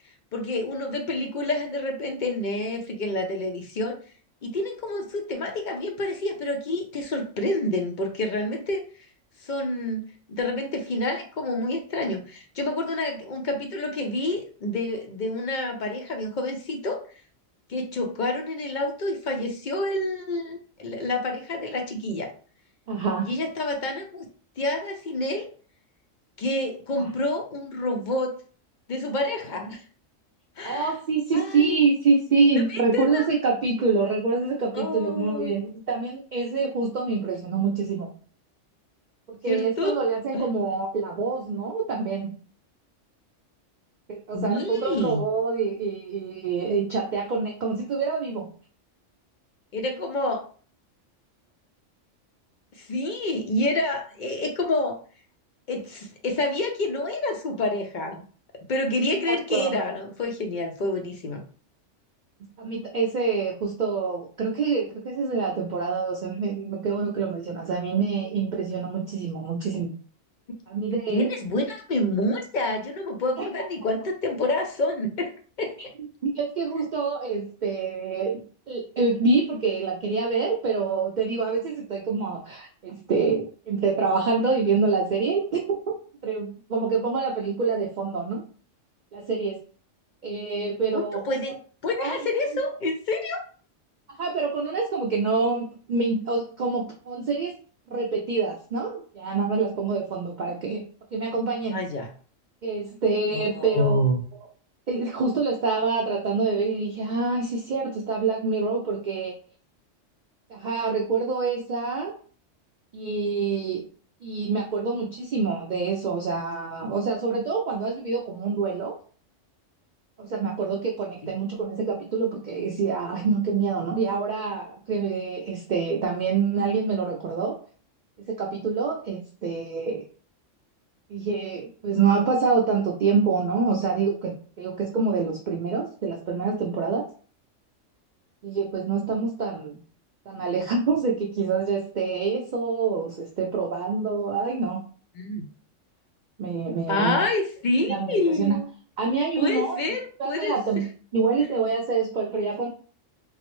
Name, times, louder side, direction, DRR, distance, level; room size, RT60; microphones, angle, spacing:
voice 1, 0.3-4.0 4.4-8.8 9.4-10.0 10.3-17.0 17.7-22.3 23.2-24.3 24.6-25.5 26.4-28.3 28.9-29.8 30.6-30.9 31.3-31.8 32.5-33.3 34.7-35.5 39.5-40.0 40.3-40.5 44.3-45.2 49.7-50.5 52.8-55.0 55.7-58.2 58.5-61.4 71.1-75.3 75.6-75.8 90.9-91.6 91.8-93.4 101.7-102.1 103.3-104.2 145.1-145.5 146.9-148.7 149.4-150.8, left 1 dB, 55° left, 3 dB, 0.5 m, -28 dB
voice 2, 22.9-23.3 27.0-27.1 30.6-38.1 39.4-42.3 44.1-48.5 59.3-59.8 62.6-69.9 70.7-71.3 73.4-73.5 76.2-85.8 86.2-88.4 89.1-89.6 90.2-91.2 92.0-92.2 94.2-97.5 97.9-100.8 101.1-101.8 102.6-104.0 104.9-109.3 110.5-112.1 112.9-113.8 114.2-119.0 120.2-127.6 128.3-130.0 131.1-137.0 138.4-139.8 140.3-144.8 146.4-147.2 147.9-148.1 148.4-148.6 149.0-149.8 150.2-150.8 151.1-152.7, right 4 dB, 60° right, 0 dB, 0.4 m, -26 dB
3.8 x 2.0 x 3.0 m, 0.41 s
omnidirectional pair, 1.3 m